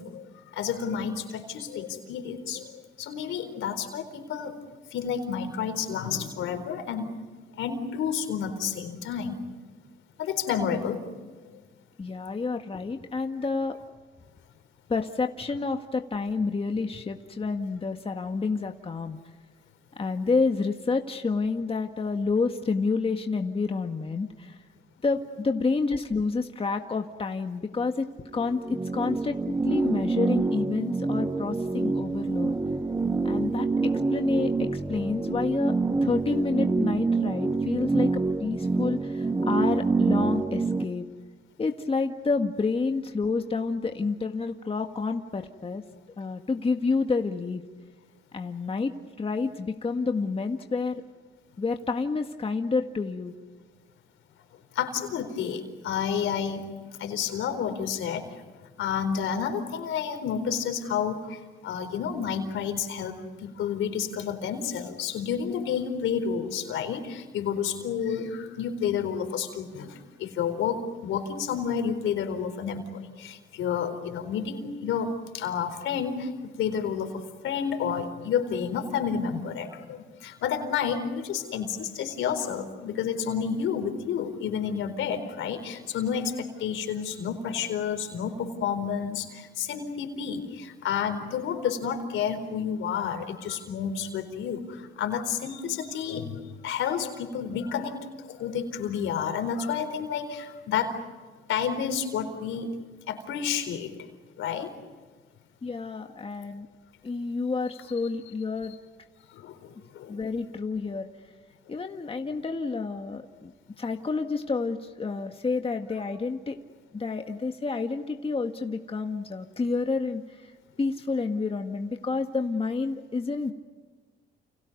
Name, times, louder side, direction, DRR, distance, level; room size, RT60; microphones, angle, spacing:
voice 1, 0.0-4.5 4.9-7.2 7.5-9.4 10.2-11.1 11.3-11.6 12.2-12.3 54.7-56.7 57.0-58.4 58.8-101.0 101.5-102.8 103.1-103.9 104.4-104.7 109.3-110.2, left 7 dB, 85° left, 7 dB, 4.3 m, -30 dB
voice 2, 12.0-13.8 14.9-19.2 19.9-24.6 25.0-32.6 33.2-33.7 34.1-41.0 41.6-45.8 46.2-47.6 48.3-48.9 49.2-51.0 51.6-53.3 105.6-106.7 107.0-108.7 110.1-111.1 111.7-113.5 113.8-116.6 116.9-120.5 120.8-123.5, left 4 dB, 30° left, 5 dB, 1.8 m, -29 dB
sound 1, 28.3-40.8, right 3 dB, 15° right, 1.1 m, -26 dB
30.0 x 29.5 x 5.4 m, 1.4 s
cardioid pair, 90°, 20 cm